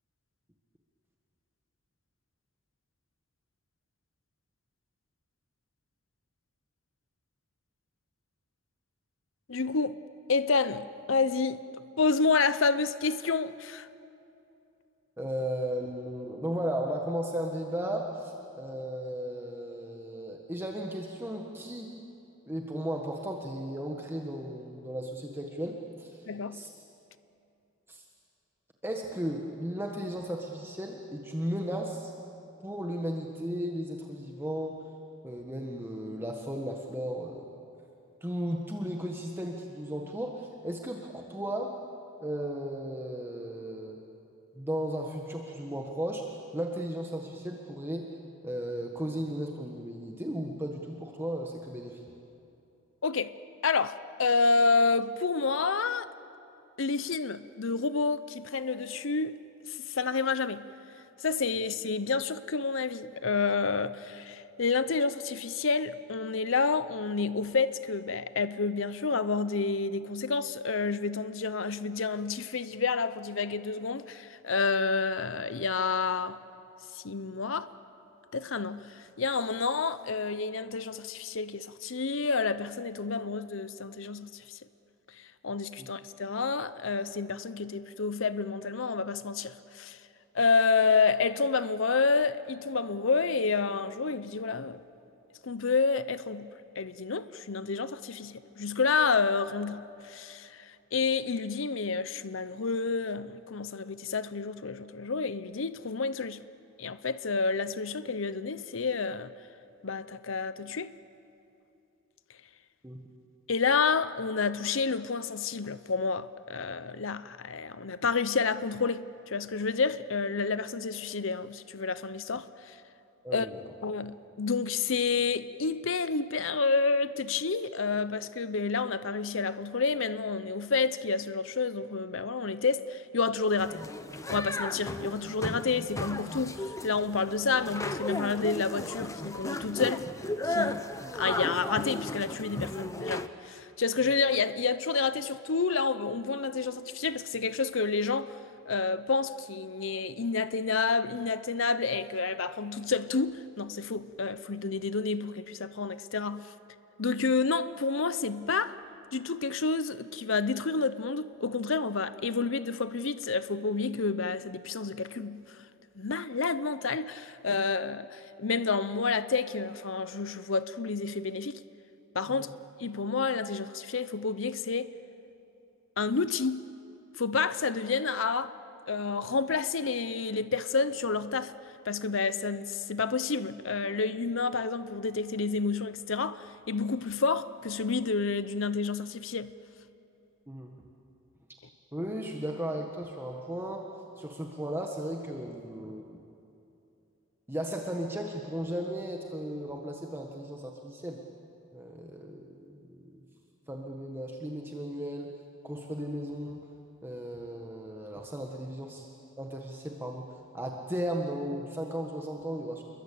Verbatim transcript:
Du coup, Ethan, vas-y, pose-moi la fameuse question. Euh, donc voilà, on a commencé un débat. Euh, et j'avais une question qui est pour moi importante et ancrée dans, dans la société actuelle. D'accord. Est-ce que l'intelligence artificielle est une menace pour l'humanité, les êtres vivants, euh, même euh, la faune, la flore, euh, tout, tout l'écosystème qui nous entoure? Est-ce que pour toi, euh, dans un futur plus ou moins proche, l'intelligence artificielle pourrait euh, causer une menace pour l'humanité ou pas du tout pour toi, c'est que bénéfique? Ok, alors, euh, pour moi, les films de robots qui prennent le dessus, ça n'arrivera jamais. Ça, c'est, c'est bien sûr que mon avis. Euh, l'intelligence artificielle, on est là, on est au fait que ben, elle peut bien sûr avoir des, des conséquences. Euh, je vais t'en dire, un- je vais te dire un petit fait divers là pour divaguer deux secondes. Euh, Il y a six mois, peut-être un an. Il y a un an, euh, il y a une intelligence artificielle qui est sortie. euh, La personne est tombée amoureuse de cette intelligence artificielle en discutant, et cetera. Euh, c'est une personne qui était plutôt faible mentalement, on va pas se mentir. Euh, elle tombe amoureuse, il tombe amoureux et euh, un jour il lui dit voilà, est-ce qu'on peut être en couple? Elle lui dit non, je suis une intelligence artificielle. Jusque-là, euh, rien de grave. Et il lui dit mais euh, je suis malheureux, il commence à répéter ça tous les jours, tous les jours, tous les jours, et il lui dit trouve-moi une solution. Et en fait, euh, la solution qu'elle lui a donnée, c'est euh, bah t'as qu'à te tuer. Et là, on a touché le point sensible pour moi. Euh, là, on n'a pas réussi à la contrôler. Tu vois ce que je veux dire? Euh, la, la personne s'est suicidée, hein, si tu veux la fin de l'histoire. Ah Euh, oui, d'accord. euh, donc c'est hyper hyper euh, touchy euh, parce que ben, là on n'a pas réussi à la contrôler. Maintenant on est au fait qu'il y a ce genre de choses, donc euh, ben, voilà, on les teste. Il y aura toujours des ratés. On va pas se mentir, il y aura toujours des ratés. C'est comme pour tout. Là on parle de ça, mais on peut très bien parler de la voiture qui conduit toute seule. Qui... Ah, il y a un raté puisqu'elle a tué des personnes déjà. Tu vois ce que je veux dire? Il y a, il y a toujours des ratés sur tout. Là, on, on pointe l'intelligence artificielle parce que c'est quelque chose que les gens euh, pensent qu'il est inatteignable, inatteignable et qu'elle va apprendre toute seule tout. Non, c'est faux. Il euh, faut lui donner des données pour qu'elle puisse apprendre, et cetera. Donc euh, non, pour moi, c'est pas du tout quelque chose qui va détruire notre monde. Au contraire, on va évoluer deux fois plus vite. Faut pas oublier que bah, ça a des puissances de calcul malade mentale. Euh, même dans moi, la tech, euh, enfin, je, je vois tous les effets bénéfiques. Par contre, et pour moi, l'intelligence artificielle, il faut pas oublier que c'est un outil. Faut pas que ça devienne à euh, remplacer les, les personnes sur leur taf. Parce que bah, ça, c'est pas possible. Euh, l'œil humain, par exemple, pour détecter les émotions, et cetera, est beaucoup plus fort que celui de- d'une intelligence artificielle. Mhm. Oui, oui, je suis d'accord avec toi sur un point. Sur ce point-là, c'est vrai que euh, il y a certains métiers qui ne pourront jamais être euh, remplacés par l'intelligence artificielle. Euh, Femme de ménage, tous les métiers manuels, construire des maisons. Euh, alors ça, l'intelligence artificielle, pardon, à terme, dans cinquante, soixante ans, il y aura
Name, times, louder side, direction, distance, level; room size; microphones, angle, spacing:
voice 1, 9.5-10.0 10.3-13.9 26.3-26.7 53.0-53.3 53.6-56.1 56.8-59.4 59.7-60.7 61.2-76.4 76.9-77.7 78.3-84.6 85.4-90.0 90.3-94.8 95.4-96.5 96.8-106.4 106.8-109.3 109.8-110.9 113.5-122.8 123.3-123.5 123.8-133.8 134.3-140.1 140.4-140.9 141.1-148.4 148.7-156.5 157.0-158.8 159.1-165.4 166.0-171.6 172.1-172.5 172.8-174.9 176.0-176.6 177.2-178.5 178.9-181.5 181.9-189.5, left 4 dB, 70° left, 0.7 m, -29 dB
voice 2, 15.2-21.9 22.5-26.2 26.5-26.7 27.9-28.0 28.8-32.1 32.6-34.8 35.2-37.5 38.2-41.7 42.2-44.0 44.5-46.2 46.5-48.1 48.4-52.0 85.8-85.9 112.8-113.0 123.2-123.6 172.3-172.5 190.5-190.7 191.9-193.9 194.2-196.2 197.5-201.2 201.7-203.2 203.7-205.3 205.6-206.6 207.0-212.8, equal, 10° right, 1.6 m, -35 dB
sound 1, 133.6-143.3, left 2 dB, 15° left, 0.8 m, -35 dB
28.5 x 22.0 x 8.7 m
head